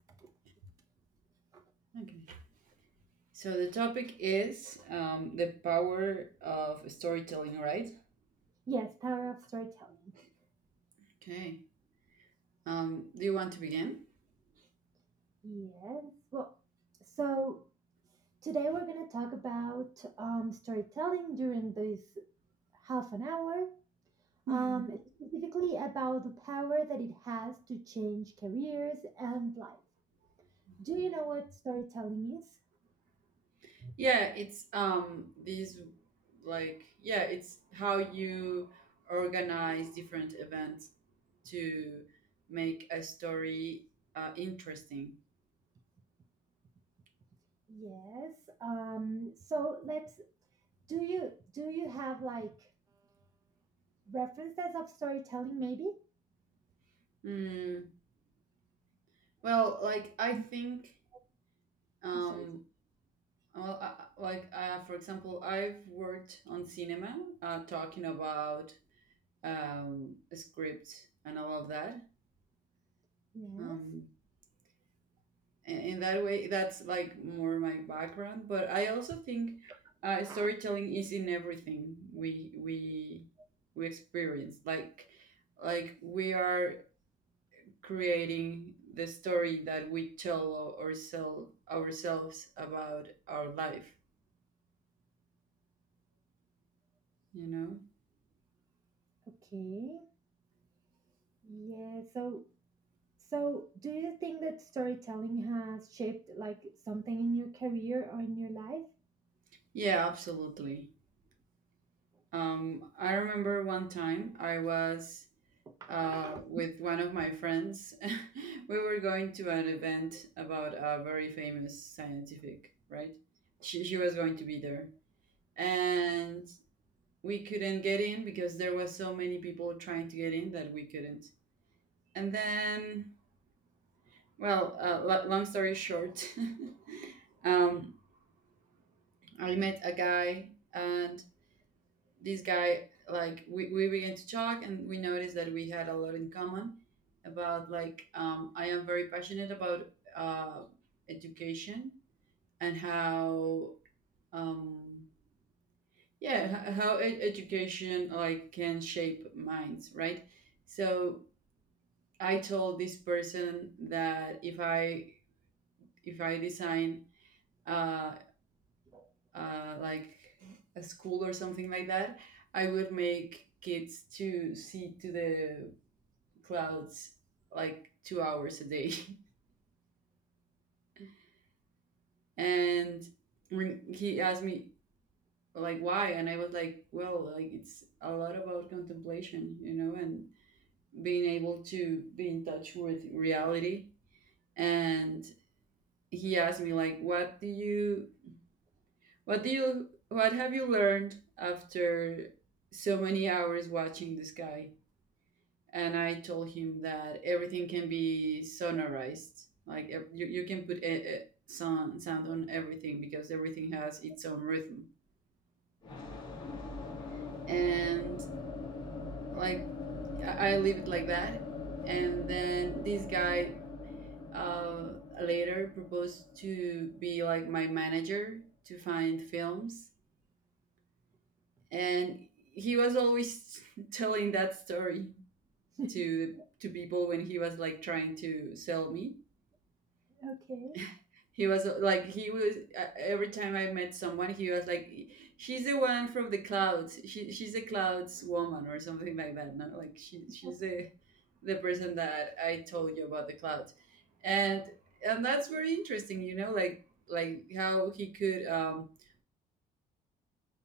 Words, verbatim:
Okay. So the topic is um, the power of storytelling, right? Yes, power of storytelling. Okay. Um, do you want to begin? Yes. Well, so today we're going to talk about um, storytelling during this half an hour, um, specifically about the power that it has to change careers and life. Do you know what storytelling is? Yeah, it's um these like yeah, it's how you organize different events to make a story uh, interesting. Yes. Um, so let's. Do you do you have like references of storytelling? Maybe. Mm, well, like I think I'm sorry. um well, I, I- like uh, for example, I've worked on cinema uh, talking about um, a script and all of that. Yes. Um, and in that way, that's like more my background. But I also think uh, storytelling is in everything we we we experience. Like like we are creating the story that we tell ourselves ourselves about our life. You know. Okay. Yeah. So so do you think that storytelling has shaped like something in your career or in your life? Yeah, absolutely. Um, I remember one time I was uh, with one of my friends. We were going to an event about a very famous scientific, right? She, she was going to be there. And we couldn't get in because there was so many people trying to get in that we couldn't. And then, well, uh, lo- long story short, um, I met a guy, and this guy, like we, we began to talk, and we noticed that we had a lot in common about like um, I am very passionate about uh, education and how um, yeah h- how ed- education like can shape minds, right? So I told this person that if i if I design uh, uh, like a school or something like that, I would make kids to see to the clouds like two hours a day. And when he asked me like why, and I was like, well, like it's a lot about contemplation, you know, and being able to be in touch with reality. And he asked me like, what do you what do you what have you learned after so many hours watching the sky? And I told him that everything can be sonorized. Like ev- you, you can put a, a sound sound on everything because everything has its own rhythm. And like I I lived like that. And then this guy uh, later proposed to be like my manager to find films, and he was always telling that story to to people when he was like trying to sell me. Okay. He was uh, like he was uh, every time I met someone he was like, she's the one from the clouds, she, she's a clouds woman or something like that, no, like she, she's the the person that I told you about the clouds. and and that's very interesting, you know, like like how he could um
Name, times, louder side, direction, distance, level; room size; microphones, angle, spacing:
voice 1, 1.9-2.4 3.3-8.0 11.2-11.6 12.7-14.0 24.5-24.9 30.7-30.8 33.6-33.7 34.0-35.9 36.4-36.7 37.0-37.4 37.7-40.8 41.4-42.0 42.5-43.8 44.1-45.1 57.2-57.9 59.4-60.8 62.0-62.6 63.5-68.7 69.4-72.0 73.6-74.1 75.6-79.6 80.0-83.2 83.8-84.9 85.6-86.8 87.8-93.9 97.3-97.8 109.7-110.9 112.3-115.2 115.9-122.6 122.9-123.1 123.6-124.9 125.6-126.6 127.2-131.2 132.1-133.1 134.4-137.9 139.3-141.2 142.2-146.7 147.2-150.7 151.1-151.9 152.6-153.7 154.3-155.0 156.2-160.2 160.7-161.2 162.2-165.1 166.0-167.0 167.7-168.2 169.3-170.2 170.4-175.7 176.4-177.1 177.5-179.2 181.0-181.1 182.4-183.1 183.5-184.7 185.5-187.6 188.0-190.3 190.9-193.8 194.6-195.3 196.1-198.4 199.3-202.3 202.7-204.7 205.7-209.3 209.7-211.2 211.5-214.8 217.5-218.2 219.3-221.4 221.8-223.6 224.3-229.8 231.7-232.2 232.5-235.2 235.9-236.3 236.6-239.2 240.7-241.0 241.4-250.9 251.4-253.7 254.2-256.8 257.1-258.9, right 5 dB, 65° right, 0.7 m, -34 dB
voice 2, 8.7-10.0 15.4-16.5 17.2-17.6 18.4-22.2 22.8-23.8 24.5-29.8 30.8-32.4 33.8-33.9 47.7-48.3 48.6-50.1 50.9-52.5 54.1-56.0 60.3-60.4 62.1-62.5 73.3-73.8 79.6-79.8 80.3-80.5 99.5-100.1 101.4-102.5 103.3-108.9 115.8-116.4 168.9-169.0 235.8-236.0 240.2-240.8 250.4-250.5, right 4 dB, 25° right, 0.3 m, -37 dB
sound 1, 215.8-227.6, left 3 dB, 30° left, 0.8 m, -42 dB
5.4 x 2.1 x 2.7 m
cardioid pair, 165°, 15 cm